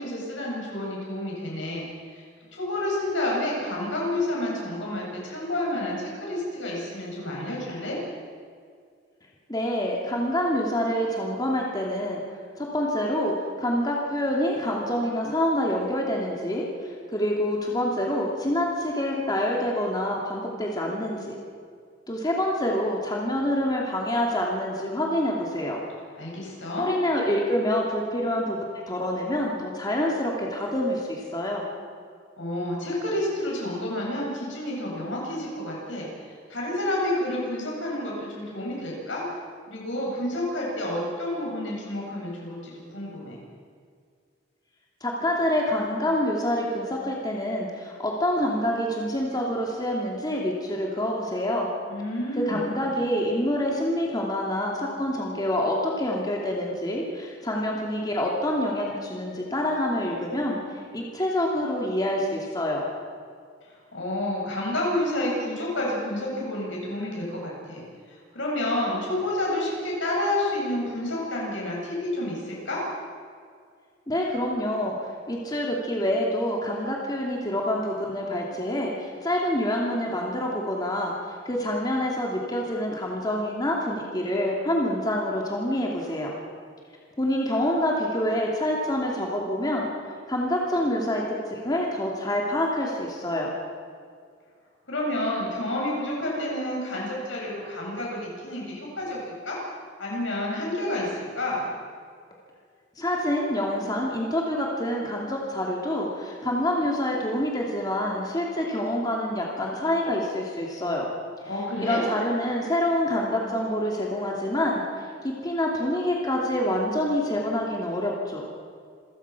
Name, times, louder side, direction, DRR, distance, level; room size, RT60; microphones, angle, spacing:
voice 1, 0.0-2.2 2.5-8.0 26.1-26.9 32.4-36.1 36.5-39.3 39.7-43.4 51.9-52.8 63.9-72.8 94.9-99.6 100.0-101.7 111.4-112.0, left 1 dB, 80° left, -3 dB, 7.7 m, -29 dB
voice 2, 9.5-12.2 12.6-21.4 22.1-25.8 26.8-31.6 45.0-51.7 52.4-62.9 74.1-74.9 75.3-81.1 81.4-86.3 87.2-89.9 90.3-91.2 91.5-93.5 103.0-111.1 111.8-118.4, left 1 dB, 20° left, -2 dB, 2.6 m, -27 dB
27.5 x 15.5 x 6.1 m, 2.1 s
head